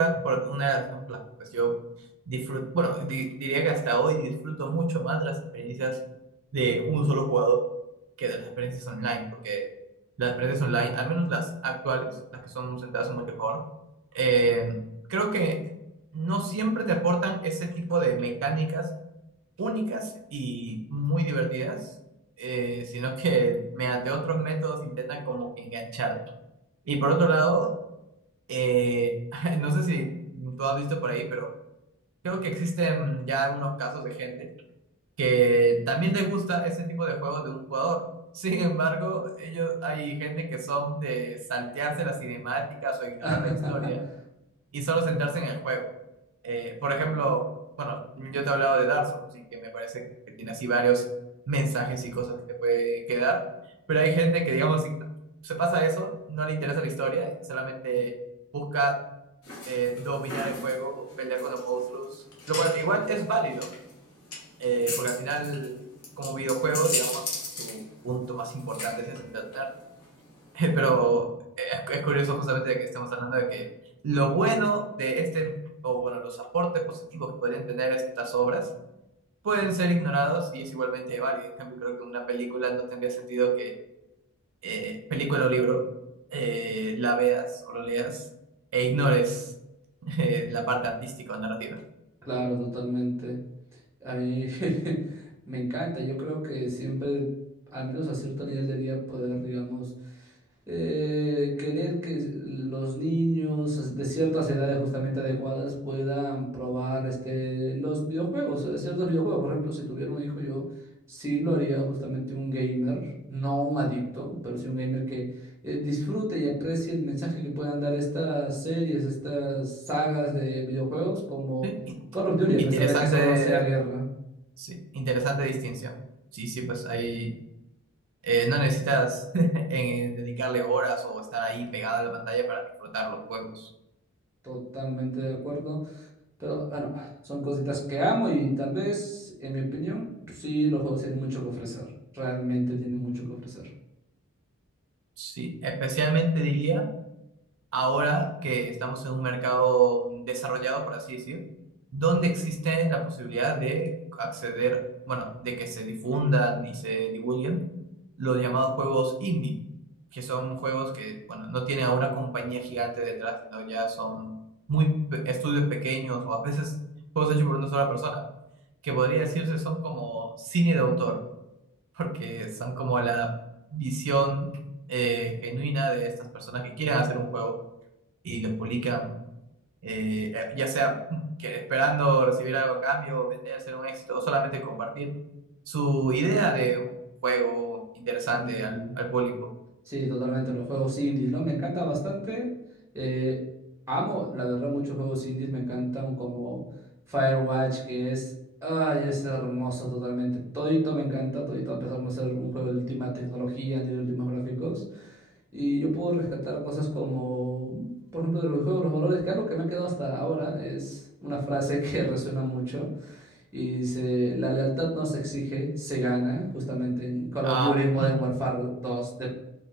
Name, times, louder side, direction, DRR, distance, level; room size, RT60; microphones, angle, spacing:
voice 1, 0.0-1.7 2.3-6.0 6.5-7.6 8.2-9.7 10.2-12.1 12.5-13.6 14.1-14.7 15.1-15.6 16.1-18.8 19.6-21.9 22.4-26.1 26.9-27.7 28.5-31.5 32.2-34.5 35.2-38.0 38.3-44.0 44.7-45.9 46.4-47.4 47.8-49.2 49.5-50.1 50.4-51.0 51.5-53.4 53.9-55.0 55.4-58.1 58.5-59.0 59.7-63.7 64.6-65.7 66.2-69.7 70.5-71.3 71.6-73.6 74.0-75.5 75.8-78.7 79.4-83.8 84.6-85.8 86.3-88.2 88.7-89.5 90.1-91.8 121.6-121.9 122.6-123.6 124.6-126.0 126.3-127.3 128.2-133.7 145.2-146.8 147.7-151.4 151.9-154.8 155.1-157.6 158.2-159.5 160.1-164.3 164.7-166.7 167.2-168.2 168.8-171.2 172.0-173.3 173.7-174.5 174.9-177.5 178.2-179.2 179.8-185.1 185.7-186.9 187.2-189.3 217.4-217.7 218.0-218.1, right 3 dB, 65° right, 4 dB, 0.4 m, -27 dB
voice 2, 43.2-43.7 92.2-93.4 94.0-97.3 97.7-99.9 100.7-110.6 111.1-115.2 115.6-121.7 122.1-124.0 134.4-136.1 136.4-141.9 142.1-143.6 188.3-188.5 188.7-188.9 189.9-192.5 192.9-193.4 193.9-196.6 197.1-198.3 198.6-205.2 205.5-219.3, right 1 dB, 10° right, -3 dB, 0.7 m, -29 dB
sound 1, 59.4-70.7, left 2 dB, 80° left, 0.9 m, -37 dB
2.5 x 2.3 x 3.3 m, 0.86 s
head